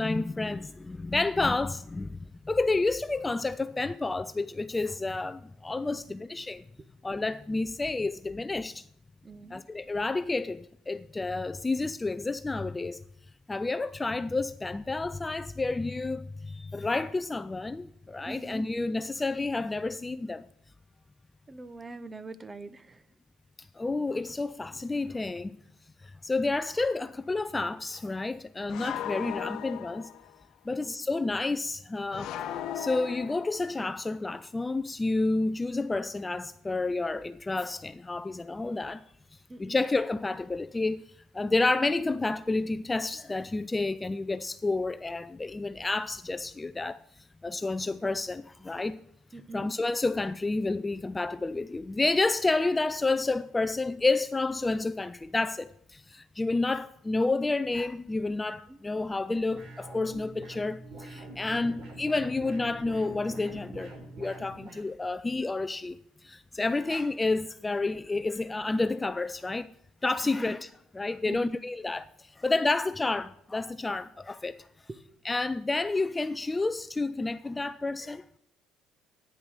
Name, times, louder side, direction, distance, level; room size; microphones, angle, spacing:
voice 1, 0.0-6.6 7.0-8.8 9.5-13.0 13.5-20.5 23.8-25.6 26.2-30.1 30.7-32.3 32.7-39.0 39.6-41.1 41.3-47.0 47.4-49.0 49.5-66.0 66.2-69.7 70.0-70.6 71.0-74.7 75.2-78.4, left 3 dB, 15° left, 0.4 m, -30 dB
voice 2, 9.2-9.6 18.2-18.7 21.5-23.1 30.7-31.0 39.5-39.9 49.3-49.7 58.7-58.8 61.5-61.8 70.4-70.6 71.2-71.6 74.9-75.0, right 2 dB, 20° right, 0.8 m, -43 dB
sound 1, 26.7-26.9 28.7-30.3 32.1-33.9, left 10 dB, 65° left, 1.0 m, -37 dB
sound 2, 59.5-64.8, right 2 dB, 55° right, 4.4 m, -45 dB
10.5 x 9.6 x 6.3 m
cardioid pair, 100°, 0 cm